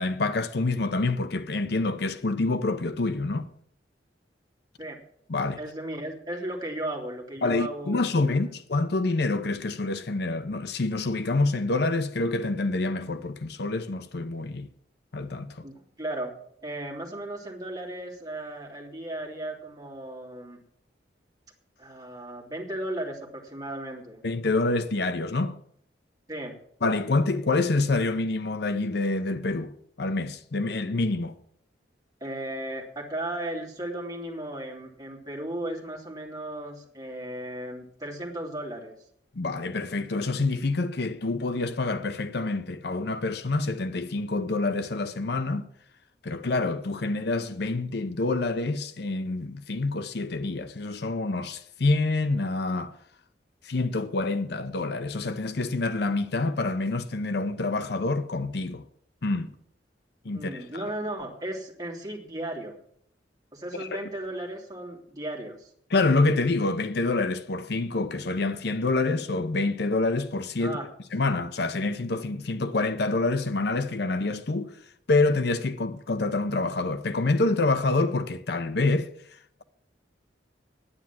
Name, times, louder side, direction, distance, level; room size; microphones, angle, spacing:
voice 1, 0.0-3.5 5.3-5.6 7.4-14.7 15.1-15.7 24.2-25.6 26.8-31.3 39.4-45.7 46.2-52.9 53.6-58.8 59.2-59.5 60.2-60.6 63.8-63.9 65.9-70.8 71.1-74.8 75.1-79.6, left 3 dB, 60° left, 0.7 m, -27 dB
voice 2, 5.6-8.5 15.6-16.3 16.6-20.6 21.8-24.2 26.3-26.5 32.2-38.9 60.3-62.8 63.5-65.7 70.6-70.9, right 1 dB, 20° right, 3.0 m, -35 dB
9.9 x 9.6 x 7.4 m
head